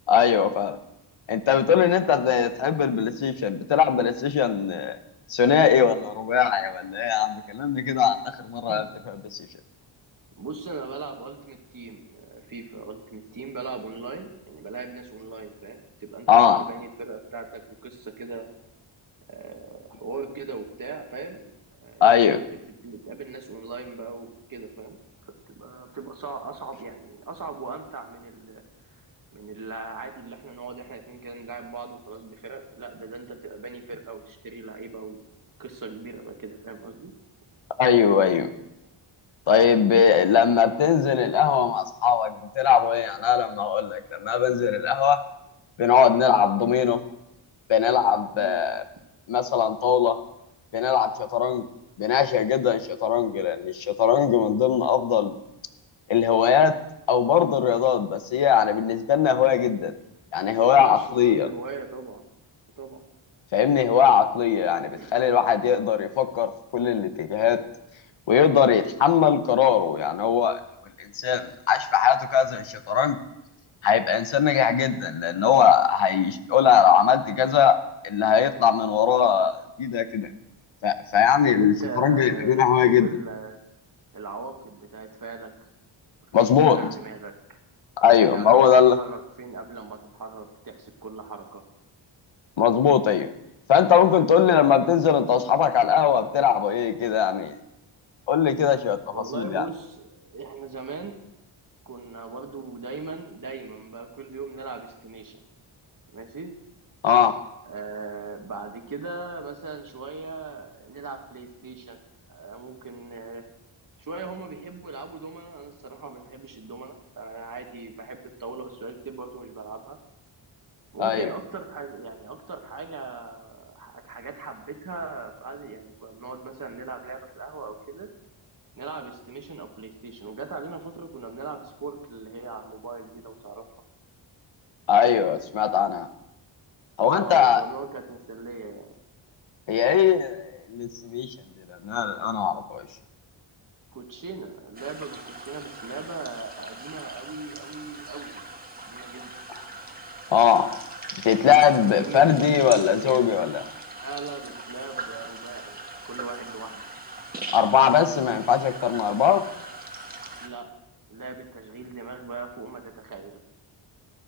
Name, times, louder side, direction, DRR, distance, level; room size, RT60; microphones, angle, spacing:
voice 1, 0.1-0.8 1.3-5.0 5.3-9.4 16.3-16.7 22.0-22.5 37.8-38.5 39.5-45.2 45.8-47.0 47.7-48.8 49.3-50.2 50.7-51.7 52.0-55.3 56.1-56.8 57.1-59.9 60.3-61.5 63.5-67.7 68.3-70.6 71.0-73.2 73.8-79.5 79.8-80.3 80.8-83.1 86.3-86.9 88.0-89.0 92.6-93.3 93.7-97.5 98.3-99.6 107.0-107.4 121.0-121.3 134.9-136.1 137.0-137.6 139.7-141.3 141.7-142.9 150.3-150.8 151.2-153.6 157.5-159.5, left 8 dB, 70° left, 11 dB, 1.0 m, -20 dB
voice 2, 8.7-9.0 10.4-18.5 19.3-21.5 21.8-22.0 22.8-25.0 25.2-28.6 29.3-35.2 35.6-37.1 46.6-46.8 48.4-48.6 60.7-62.3 62.8-63.0 64.8-65.1 81.5-83.6 84.1-85.7 86.3-87.6 88.3-88.7 88.9-91.6 95.8-96.0 99.1-101.1 101.9-105.4 106.1-106.5 107.7-112.0 112.3-113.4 114.0-120.0 120.9-128.1 128.8-133.6 137.0-138.9 143.9-148.5 148.9-149.3 151.6-153.3 153.9-156.8 160.4-160.7 161.1-163.4, right 4 dB, 40° right, 5 dB, 1.9 m, -38 dB
sound 1, 144.7-160.5, right 2 dB, 20° right, 1.4 m, -40 dB
13.5 x 10.5 x 6.4 m, 0.86 s
wide cardioid pair, 115°, 49 cm